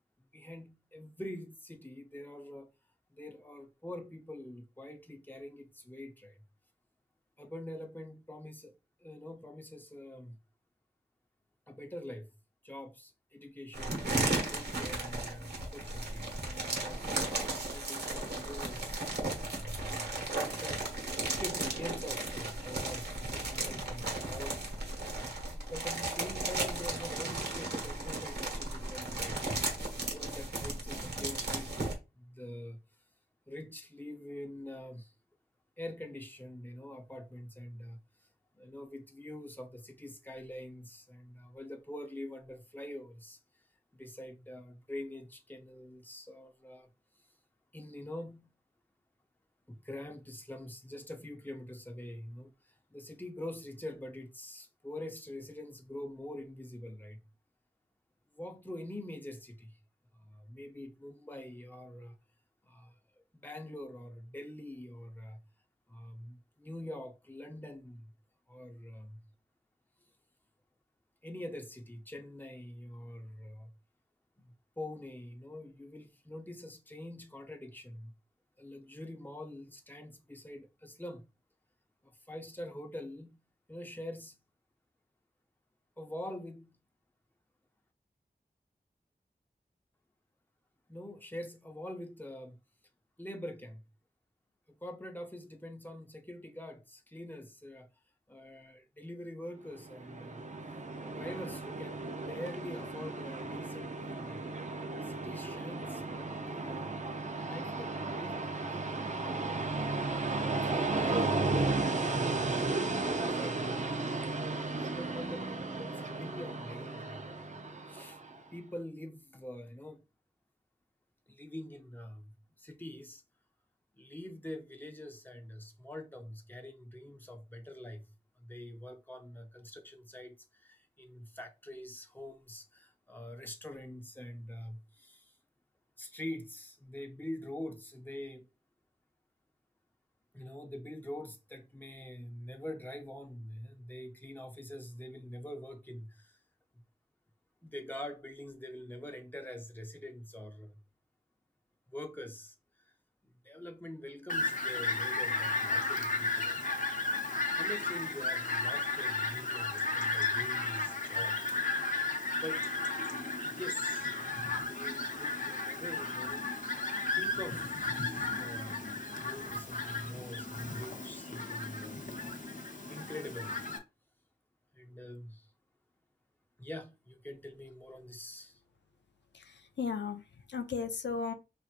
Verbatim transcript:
Behind every city there are uh, there are poor people quietly carrying its weight, right? Urban development promise you know promises um, a better life, jobs, education, healthcare, and uh, opportunity. Millions of jobs, but at the same time, there are very limited opportunities. The rich live in uh, air conditioned, you know, apartments and uh, you know with views of the city skylines, and uh, while the poor live under flyovers beside uh, drainage canals or uh, in you know cramped slums just a few kilometers away. You know, the city grows richer, but its poorest residents grow more invisible. Right? Walk through any major city, uh, maybe it Mumbai or uh, uh, Bangalore or Delhi or uh, um, New York, London, or um any other city, Chennai or uh, Pune, you know, you will notice a strange contradiction. A luxury mall stands beside a slum. A five-star hotel, you know, shares a wall with no shares a wall with a labor camp. A corporate office depends on security guards, cleaners, uh, uh, delivery workers, and uh, drivers who can barely afford a decent meal. The city shines, people live, uh, you know, living in um, cities leave their villages and uh, small towns carrying dreams of better life. They work on uh, construction sites, in factories, homes, uh, restaurants, and uh, streets. They build roads. They you know they build roads that may never drive on. eh. They clean offices they will never work in. They guard buildings they will never enter as residents or uh, workers. Development welcomes their labor but not in future. Some may feel they have lost their millions by doing this job. But yes, they would never, you know, think of uh, doing something more, something huge, something uh, incredible. And um yeah, you can tell me more on this. Yeah. Okay. So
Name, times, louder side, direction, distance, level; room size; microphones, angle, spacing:
voice 1, 0.3-2.7 3.1-6.4 7.4-8.7 9.0-10.4 11.7-12.3 12.6-14.0 14.5-19.0 19.5-20.8 21.2-24.7 25.5-29.4 30.1-31.8 32.2-32.8 33.5-35.1 35.8-38.3 38.5-43.4 43.9-46.9 47.7-48.5 49.7-57.2 58.3-59.8 60.2-62.2 62.6-62.9 63.3-65.4 65.9-68.1 68.5-69.2 71.2-73.7 74.4-78.1 78.6-81.3 82.0-83.4 83.7-84.4 86.0-86.8 90.9-92.6 93.2-93.9 94.7-97.9 98.3-100.4 101.0-104.4 104.9-106.9 107.3-109.8 110.5-112.6 113.1-113.8 114.8-117.6 117.9-118.2 118.5-120.0 121.3-123.2 123.9-128.1 128.4-135.3 136.0-138.5 140.3-146.4 147.6-150.8 151.9-152.5 153.2-156.6 157.5-161.6 162.4-162.6 163.4-164.1 164.7-166.5 167.1-172.0 172.9-173.6 174.7-175.5 176.6-178.6, left 1 dB, 10° left, 0.7 m, -45 dB
sound 1, 13.7-31.9, right 2 dB, 70° right, 1.4 m, -35 dB
Train, 99.8-118.4, right 3 dB, 45° right, 0.5 m, -34 dB
Fowl, 154.3-173.8, left 3 dB, 45° left, 0.8 m, -34 dB
voice 2, 179.3-181.3, left 5 dB, 85° left, 0.4 m, -36 dB
4.8 x 2.9 x 2.4 m
wide cardioid pair, 45°, 18 cm